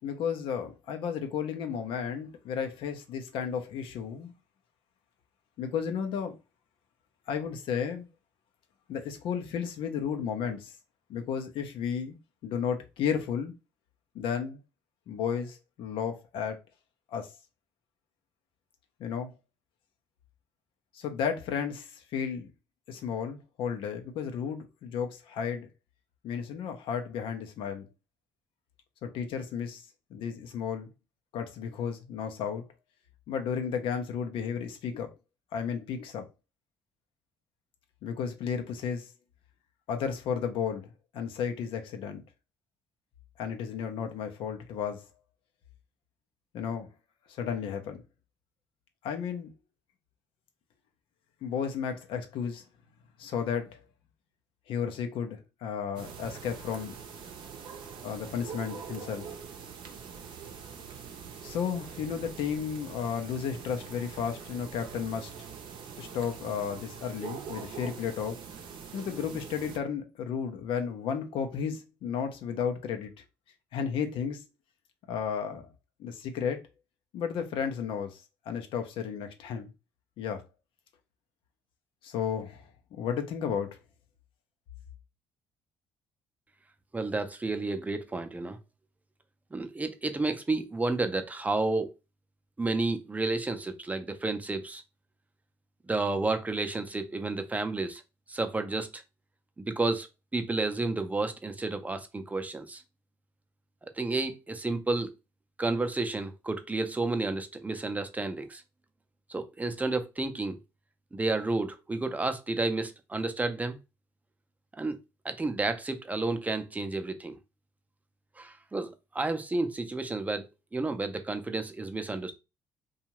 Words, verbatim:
because uh, I was recalling a moment where I faced this kind of issue. Because you know the I would say the school fills with rude moments, because if we do not careful, then boys laugh at us, you know. So that friends feel small whole day, because rude jokes hide means you know heart behind a smile. So teachers miss these small cuts because no shout. But during the games, rude behavior speak up. I mean picks up, because player pushes others for the ball and say it is accident, and it is no- not my fault. It was you know suddenly happen. I mean boys makes excuse so that he or she could uh, escape from uh, the punishment himself. So, you know, the team uh, loses trust very fast. You know, captain must stop uh, this early with fair play talk. You know, the group study turn rude when one copies notes without credit, and he thinks uh, the secret, but the friends knows and stop sharing next time. Yeah. So, what do you think about? Well, that's really a great point, you know. And it, it makes me wonder that how many relationships, like the friendships, the work relationship, even the families, suffer just because people assume the worst instead of asking questions. I think a, a simple conversation could clear so many underst- misunderstandings. So instead of thinking they are rude, we could ask, did I misunderstand them? And I think that shift alone can change everything. Because I have seen situations where, you know, where the confidence is misunderstood.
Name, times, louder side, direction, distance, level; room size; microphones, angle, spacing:
voice 1, 0.0-4.3 5.6-6.3 7.3-8.1 8.9-10.7 11.1-12.2 12.4-13.5 14.1-14.6 15.1-16.6 17.1-17.3 19.0-19.3 20.9-22.5 22.9-25.7 26.2-27.9 29.0-30.9 31.3-32.6 33.3-35.1 35.5-36.2 38.0-39.1 39.9-42.2 43.4-45.0 46.5-46.9 47.4-48.0 49.0-49.5 51.4-52.6 53.2-53.8 54.7-56.9 58.0-59.2 61.4-65.3 66.0-68.4 68.9-73.1 73.7-74.4 75.1-75.7 76.0-76.6 77.1-79.7 80.2-80.4 82.0-83.8, left 7 dB, 75° left, 0.6 m, -33 dB
sound 1, 56.0-69.8, right 6 dB, 65° right, 0.6 m, -44 dB
voice 2, 86.9-88.6 89.5-91.9 92.6-94.8 95.9-98.0 98.3-99.0 99.6-100.1 100.3-102.8 103.8-105.1 105.6-108.6 109.3-110.6 111.1-113.8 114.8-115.0 115.2-117.4 118.4-122.3, right 3 dB, 15° right, 0.5 m, -31 dB
2.6 x 2.3 x 3.0 m
supercardioid pair, 65°, 9 cm